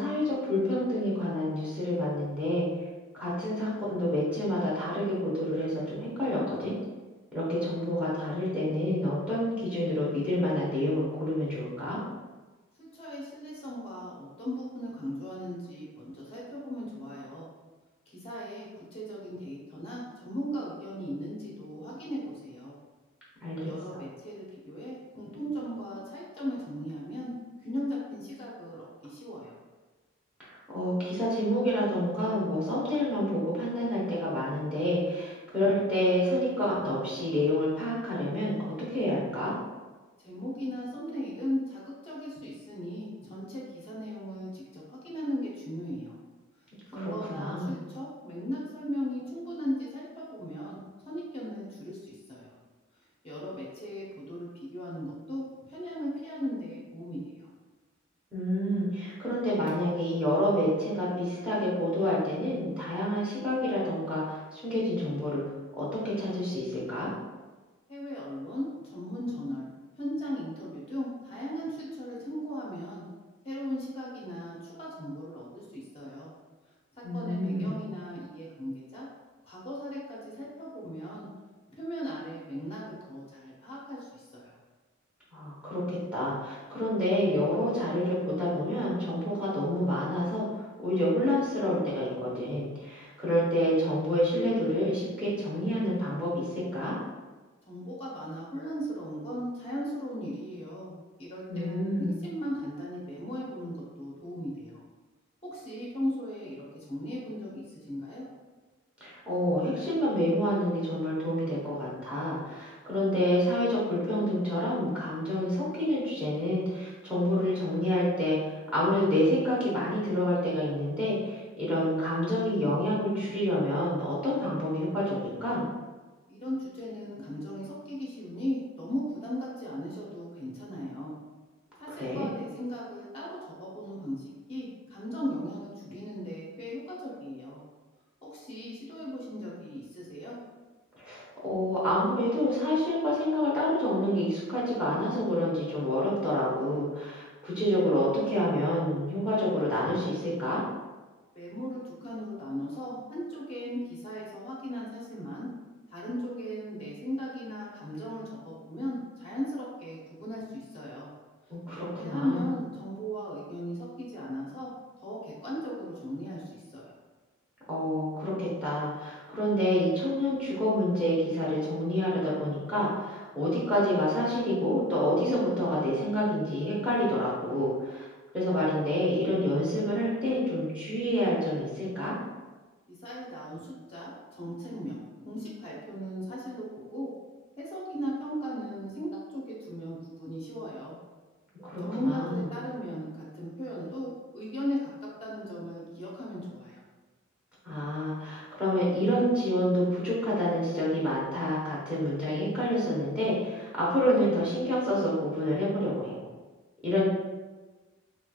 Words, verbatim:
사회적 불평등에 관한 뉴스를 봤는데 같은 사건도 매체마다 다르게 보도를 해서 좀 헷갈렸거든. 이렇게 정보가 다를 때는 어떤 기준으로 믿을 만한 내용을 고르면 좋을까? 출처의 신뢰성과 어떤 부분을 강조하는지 먼저 살펴보면 좋아요. 기사에 구체적인 데이터나 전문가 의견이 있는지도 확인해 보세요. 또 여러 알겠어. 매체를 비교해 공통점과 차이점을 정리하면 균형 잡힌 시각을 얻기 쉬워요. 어, 기사 제목이라던가 뭐 썸네일만 보고 판단할 때가 많은데 그럴 때 선입관 없이 내용을 파악하려면 어떻게 해야 할까? 제목이나 썸네일은 자극적일 수 있으니 전체 기사 내용을 직접 확인하는 게 중요해요. 근거나 그렇구나. 출처, 맥락 설명이 충분한지 살펴보면 선입견을 줄일 수 있어요. 여러 매체의 보도를 비교하는 것도 편향을 피하는 데 도움이 돼요. 음, 그런데 만약에 이 여러 매체가 비슷하게 보도할 때는 다양한 시각이라던가 숨겨진 정보를 어떻게 찾을 수 있을까? 해외 언론, 전문 저널, 현장 인터뷰 등 다양한 출처를 참고하면 새로운 시각이나 추가 정보를 얻을 수 있어요. 사건의 음, 배경이나 이해 관계자, 과거 사례까지 살펴보면 표면 아래 맥락을 더 잘 파악할 수 있어요. 아, 그렇겠다. 그런데 여러 자료를 보다 보면 정보가 너무 많아서 오히려 혼란스러울 때가 있거든. 그럴 때 정보의 신뢰도를 쉽게 정리하는 방법이 있을까? 정보가 많아 혼란스러운 건 자연스러운 일이에요. 이럴 땐 음. 핵심만 간단히 메모해 보는 것도 도움이 돼요. 혹시 평소에 이렇게 정리해 본 적이 있으신가요? 어, 핵심만 메모하는 게 정말 도움이 될 것 같아. 그런데 사회적 불평등처럼 감정이 섞이는 주제는 정보를 정리할 때 아무래도 내 생각이 많이 들어갈 때가 있는데 이런 감정의 영향을 줄이려면 어떤 방법이 효과적일까? 이런 주제는 감정이 섞이기 쉬우니 너무 부담 갖지 않으셔도 괜찮아요. 사실과 그래. 내 생각을 따로 적어보는 방식이 감정 영향을 줄이는데 꽤 효과적이에요. 혹시 시도해 보신 적이 있으세요? 어, 아무래도 사실과 생각을 따로 적는 게 익숙하지가 않아서 그런지 좀 어렵더라고. 구체적으로 어떻게 하면 효과적으로 나눌 수 있을까? 메모를 두 칸으로 나눠서 한쪽엔 기사에서 확인한 사실만, 다른 쪽엔 내 생각이나 감정을 적어보면 자연스럽게 구분할 수 있어요. 어, 이렇게 그렇구나. 하면 정보와 의견이 섞이지 않아서 더 객관적으로 정리할 수 있어요. 어, 그렇겠다. 그런데 이 청년 주거 문제 기사를 정리하려다 보니까 어디까지가 사실이고 또 어디서부터가 내 생각인지 헷갈리더라고. 그래서 말인데 이런 연습을 할 때 좀 주의해야 할 점이 있을까? 기사에 나온 숫자, 정책명, 공식 발표는 사실로 보고 해석이나 평가는 생각 쪽에 두면 구분이 쉬워요. 전문가들에 그렇구나. 따르면 같은 표현도 의견에 가깝다는 점을 기억하면 좋아요. 아, 그러면 이런 지원도 부족하다는 지적이 많다 같은 문장이 헷갈렸었는데 앞으로는 더 신경 써서 구분을 해보려고 해. 이런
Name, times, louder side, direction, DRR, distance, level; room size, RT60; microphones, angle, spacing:
voice 1, 0.0-2.7 3.1-6.7 7.3-12.0 23.4-23.6 30.5-39.5 46.9-47.7 58.3-65.4 65.8-67.1 77.0-77.7 85.3-97.0 101.5-102.2 109.0-125.7 132.0-132.3 141.0-150.6 161.5-162.5 167.7-178.1 178.3-182.1 191.6-192.5 197.6-206.2 206.8-207.0, left 1 dB, 5° right, -9 dB, 1.0 m, -28 dB
voice 2, 12.8-17.5 18.1-22.7 23.6-27.3 27.6-29.6 40.2-46.2 46.9-52.5 53.2-57.5 67.9-69.7 70.0-73.0 73.4-76.3 76.9-79.1 79.4-81.3 81.7-84.5 97.6-100.9 101.2-104.8 105.4-108.2 126.3-131.1 131.8-137.6 138.2-140.4 151.3-155.5 155.9-161.1 161.7-164.7 165.0-166.9 182.9-187.1 187.6-191.0 191.8-194.9 195.2-196.8, equal, 30° left, -4 dB, 0.8 m, -37 dB
3.2 x 3.0 x 2.3 m, 1.3 s
head